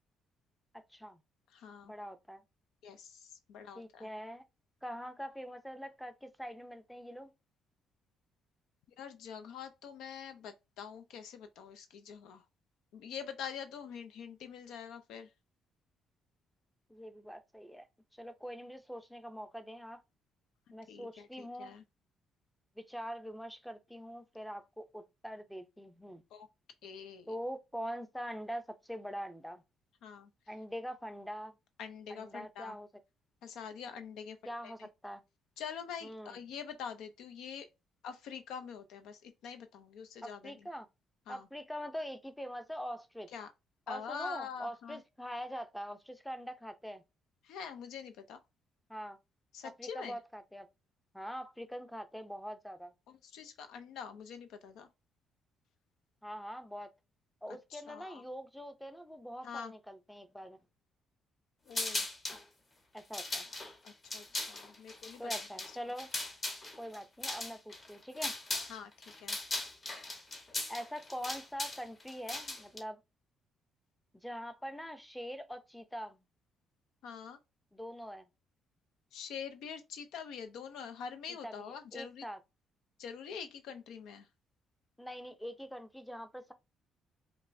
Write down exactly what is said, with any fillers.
अच्छा। हाँ। बड़ा होता है। यस, बड़ा ठीक होता है। है। कहाँ का फेमस है, मतलब क- किस साइड में मिलते हैं ये लोग? यार जगह तो मैं बताऊं, कैसे बताऊं इसकी जगह? ये बता दिया तो हिंट हिंट ही मिल जाएगा फिर। ये भी बात सही है, चलो कोई नहीं, मुझे सोचने का मौका दें आप। मैं ठीक है, सोचती ठीक हूँ, है। विचार विमर्श करती हूँ, फिर आपको उत्तर देती हूँ। ओके। तो कौन सा अंडा सबसे बड़ा अंडा? हाँ। अंडे का फंडा। अंडे का अंडा फंडा। क्या हो सकता, फंसा दिया अंडे के क्या फंडे हो में। सकता है? चलो मैं अ, हम्म। ये बता देती हूँ, ये अफ्रीका में होते हैं, बस इतना ही बताऊंगी, उससे ज्यादा नहीं। अफ्रीका। हाँ। अफ्रीका में तो एक ही फेमस है, ऑस्ट्रिच। क्या? आ और सुनो, हाँ। ऑस्ट्रिच खाया जाता है, ऑस्ट्रिच का अंडा खाते हैं। है, मुझे नहीं पता। हाँ। सच्ची अफ्रीका में? बहुत खाते हैं अब। हाँ, अफ्रीकन खाते हैं बहुत ज्यादा। ऑस्ट्रिच का अंडा मुझे नहीं पता था। हाँ हाँ, बहुत। और उसके अच्छा। अंदर ना योग जो होते हैं ना, वो बहुत सारे हाँ। निकलते हैं एक बार में। ओ। ऐसा होता है। अच्छा अच्छा, मेरे को नहीं तो पता ऐसा था है, इसका। चलो कोई बात नहीं, अब मैं पूछती हूँ, ठीक है। हाँ ठीक है। ऐसा कौन सा कंट्री है, मतलब जहां पर ना शेर और चीता हाँ। दोनों है। शेर भी और चीता भी है, दोनों है, हर में ही चीता होता भी है होगा एक जरूरी। साथ। जरूरी है एक ही कंट्री में है? नहीं नहीं, एक ही कंट्री जहां पर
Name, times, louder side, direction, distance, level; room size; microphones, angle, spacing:
voice 1, 0.7-1.2 1.8-2.4 3.8-4.4 4.8-7.3 16.9-17.9 18.2-20.0 20.7-21.7 22.8-26.2 27.3-29.6 30.5-31.5 32.1-32.9 34.5-35.2 36.0-36.4 40.2-40.9 41.3-43.3 43.9-47.0 48.9-49.2 49.6-50.7 51.1-52.9 56.2-56.9 57.4-60.6 62.9-63.5 65.2-66.1 66.8-68.3 70.7-73.0 74.1-76.2 77.7-78.3 81.4-82.4 85.0-86.5, equal, 5° left, 0.5 m, -43 dB
voice 2, 1.5-1.9 2.8-4.1 9.0-12.4 12.9-15.3 20.9-21.8 26.3-26.5 26.8-27.3 30.0-30.3 31.8-32.8 33.4-34.4 34.6-34.9 35.6-37.7 38.0-40.7 41.3-41.5 43.3-43.5 43.9-45.0 47.4-48.4 49.5-50.2 53.1-54.9 57.7-58.2 59.4-59.7 61.7-62.1 63.8-65.2 65.5-65.6 68.7-68.9 69.2-69.4 77.0-77.4 79.1-82.2 83.0-84.3, left 7 dB, 85° left, 0.5 m, -45 dB
sound 1, 61.7-62.4 63.0-68.8 69.0-72.8, left 2 dB, 30° left, 1.1 m, -38 dB
5.2 x 2.0 x 2.6 m
cardioid pair, 120°, 0 cm